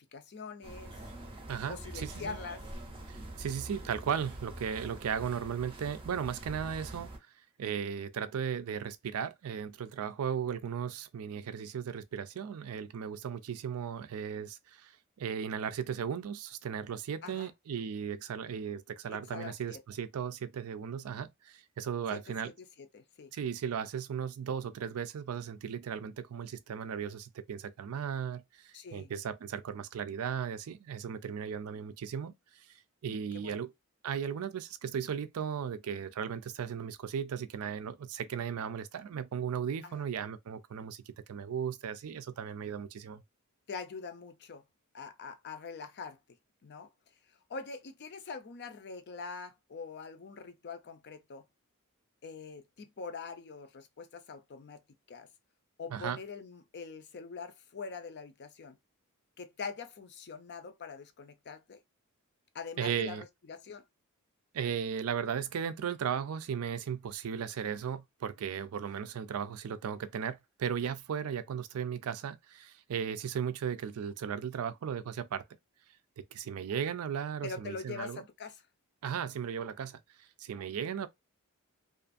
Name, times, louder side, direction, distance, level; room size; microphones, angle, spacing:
voice 1, 0.1-0.9 1.7-2.6 17.2-17.5 19.1-19.8 22.1-23.3 28.7-29.1 33.3-33.6 39.8-40.0 43.7-44.6 44.9-46.2 46.6-46.9 47.3-51.4 52.2-54.8 55.1-55.3 55.8-58.8 59.4-61.8 62.5-63.8 77.4-78.6, left 4 dB, 50° left, 0.5 m, -44 dB
sound 1, 0.6-7.2, right 1 dB, 25° right, 0.6 m, -45 dB
voice 2, 1.5-2.4 3.1-7.1 7.6-14.9 15.2-22.5 23.3-32.3 33.0-33.7 34.0-43.2 55.9-56.2 62.8-63.2 64.5-75.4 76.3-78.2 79.0-81.1, right 7 dB, 75° right, 0.4 m, -36 dB
2.5 x 2.4 x 2.5 m
head